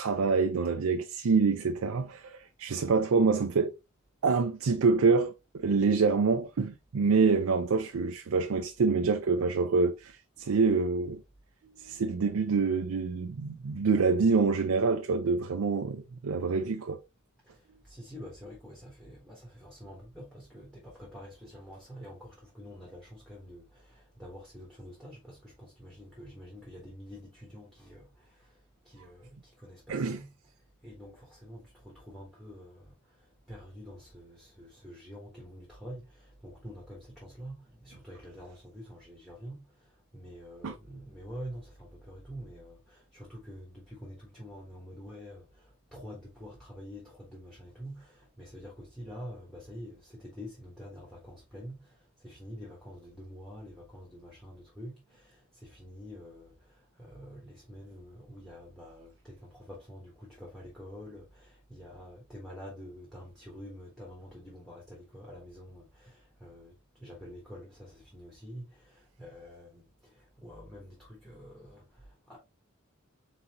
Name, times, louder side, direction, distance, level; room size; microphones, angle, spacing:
voice 1, 0.0-3.7 4.2-11.2 11.8-17.0 29.9-30.2 40.6-40.8, right 4 dB, 85° right, 0.5 m, -26 dB
voice 2, 17.4-30.3 30.8-72.4, equal, ahead, 1.4 m, -47 dB
4.1 x 3.9 x 2.9 m
head